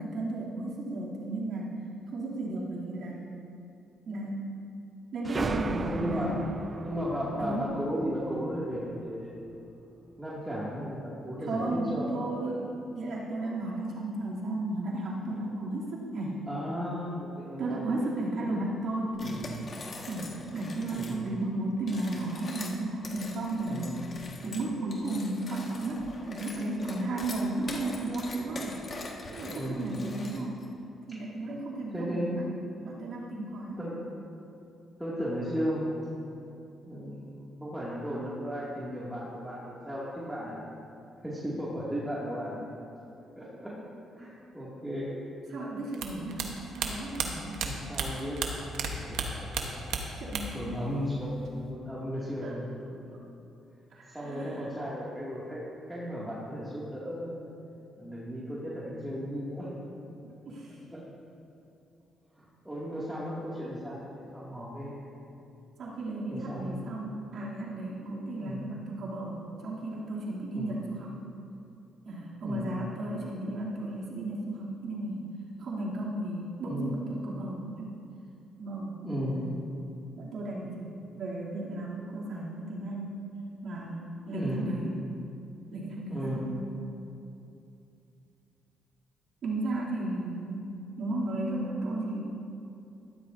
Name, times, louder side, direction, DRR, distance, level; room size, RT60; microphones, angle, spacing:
voice 1, 0.0-1.8 2.1-3.2 4.0-4.6 5.1-6.3 7.4-7.7 11.4-12.7 13.0-16.4 17.6-19.5 20.1-24.0 24.4-28.8 29.3-30.6 31.1-32.4 32.8-33.8 45.5-47.6 50.2-50.7 52.4-52.5 53.1-53.2 53.9-54.7 60.2-60.8 65.8-71.2 72.0-75.2 75.6-77.9 78.6-79.7 80.2-83.2 83.6-85.0 85.7-86.7 89.4-90.7 91.0-92.2, right 2 dB, 65° right, -5 dB, 2.8 m, -34 dB
sound 1, 5.2-9.7, right 3 dB, 35° right, 0.5 m, -37 dB
voice 2, 5.8-6.4 6.8-9.3 10.2-12.5 16.5-17.8 19.2-19.6 20.9-21.3 23.6-24.1 29.5-29.9 31.9-32.5 33.8-33.9 35.0-36.2 36.9-40.6 41.2-42.6 43.4-43.8 44.1-45.1 47.6-48.6 48.9-49.7 50.5-53.1 54.1-55.6 55.9-57.5 58.0-59.7 60.9-61.0 62.4-65.0 66.3-66.8 68.4-68.6 70.5-70.9 72.4-72.7 76.7-77.0 79.0-79.6 84.3-84.7 86.1-86.5, equal, 10° right, -8 dB, 2.3 m, -35 dB
sound 2, 19.1-21.2 21.8-30.7, left 3 dB, 45° left, 1.6 m, -43 dB
sound 3, 45.9-48.9 49.1-50.7 50.9-51.7, right 6 dB, 85° right, 1.1 m, -33 dB
14.0 x 12.5 x 2.7 m, 2.7 s
cardioid pair, 90°, 0 cm